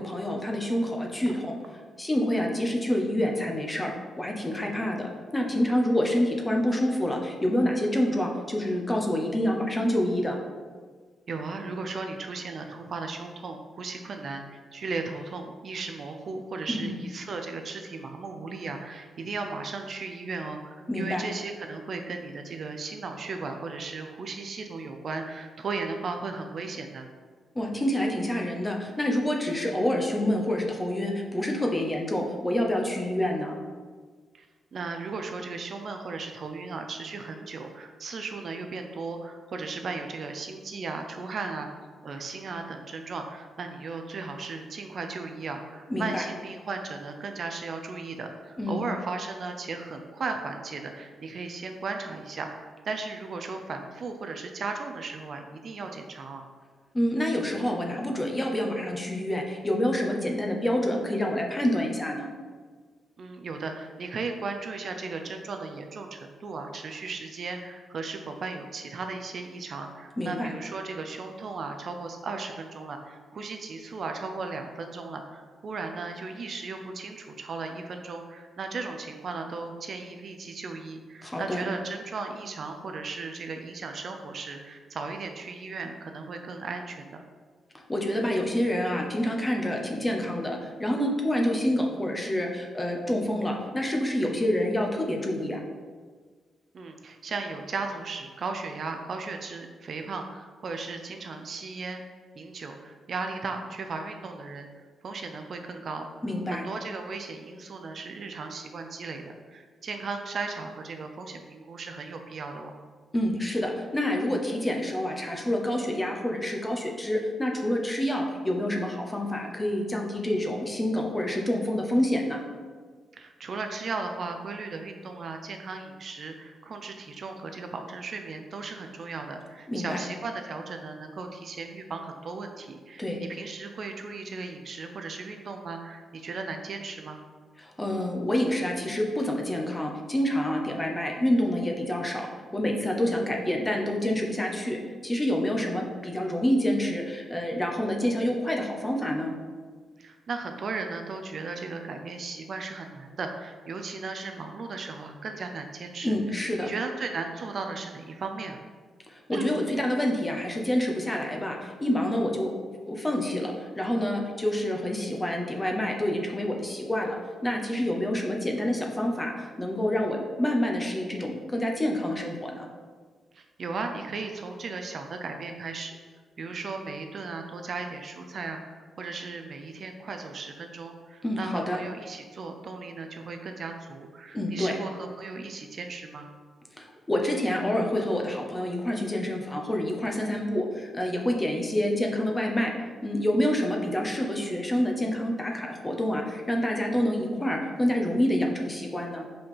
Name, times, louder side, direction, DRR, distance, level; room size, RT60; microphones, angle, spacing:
voice 1, 0.0-1.5 2.0-10.4 16.7-16.9 20.9-21.2 27.5-33.6 45.9-46.2 48.6-48.9 56.9-62.3 70.2-70.5 81.2-81.6 87.7-95.6 106.2-106.6 113.1-122.5 129.7-130.0 133.0-133.2 137.6-142.3 142.5-144.8 145.0-149.4 156.0-156.7 159.1-172.7 181.2-181.8 184.3-184.8 186.8-192.8 193.0-199.3, left 1 dB, 15° left, 1 dB, 0.8 m, -27 dB
voice 2, 11.3-27.1 34.3-34.5 34.7-41.7 42.0-56.5 63.2-87.2 96.7-102.0 102.4-104.7 105.0-112.8 123.1-137.2 150.0-158.6 159.3-159.5 173.3-176.0 176.4-186.3, right 4 dB, 45° right, 5 dB, 0.5 m, -36 dB
5.4 x 4.3 x 5.4 m, 1.5 s
wide cardioid pair, 150°, 0 cm